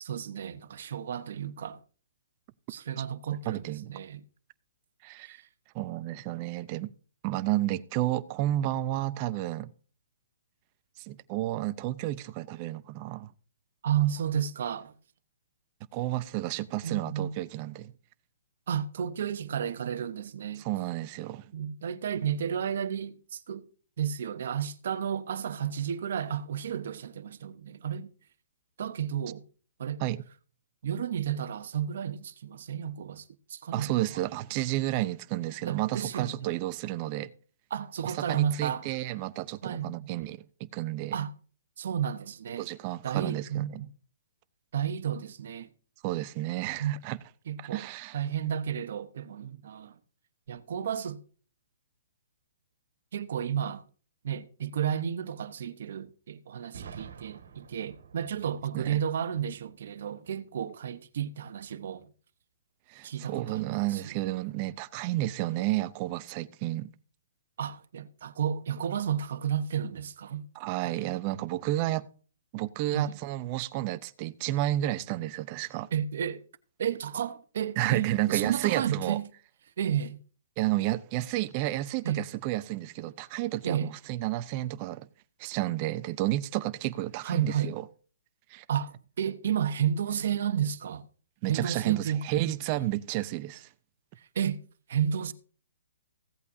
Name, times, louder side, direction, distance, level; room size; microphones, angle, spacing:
voice 1, 0.0-1.8 2.7-4.2 5.2-5.4 13.8-14.9 16.8-17.4 18.7-20.7 21.5-23.6 24.0-28.1 28.8-29.4 29.8-30.0 30.8-33.9 35.6-36.5 37.7-38.9 39.6-40.1 41.1-41.3 41.8-42.7 43.0-43.9 44.7-45.7 46.8-46.9 47.5-47.9 48.1-50.0 50.5-51.2 53.1-53.8 54.2-62.1 63.0-64.1 67.6-70.4 70.8-71.1 72.9-73.2 75.9-76.4 76.8-79.3 79.8-80.2 82.0-82.2 83.6-83.9 87.2-87.7 88.7-91.0 91.5-92.5 94.2-94.6 94.9-95.3, right 9 dB, 60° right, 0.9 m, -32 dB
voice 2, 3.5-3.9 5.0-5.4 5.7-6.9 7.2-9.7 11.0-13.3 15.9-17.9 20.6-21.5 30.0-30.2 33.7-37.3 38.2-41.2 42.6-43.8 46.0-47.2 47.6-48.2 58.7-59.0 62.9-66.9 70.5-72.1 72.5-75.9 77.8-79.2 80.6-85.1 85.4-87.8 88.5-88.6 91.4-93.7, right 15 dB, 30° right, 0.6 m, -31 dB
Boom, 56.7-60.6, right 7 dB, 80° right, 1.7 m, -49 dB
16.0 x 8.3 x 2.7 m
hypercardioid pair, 160°, 0 cm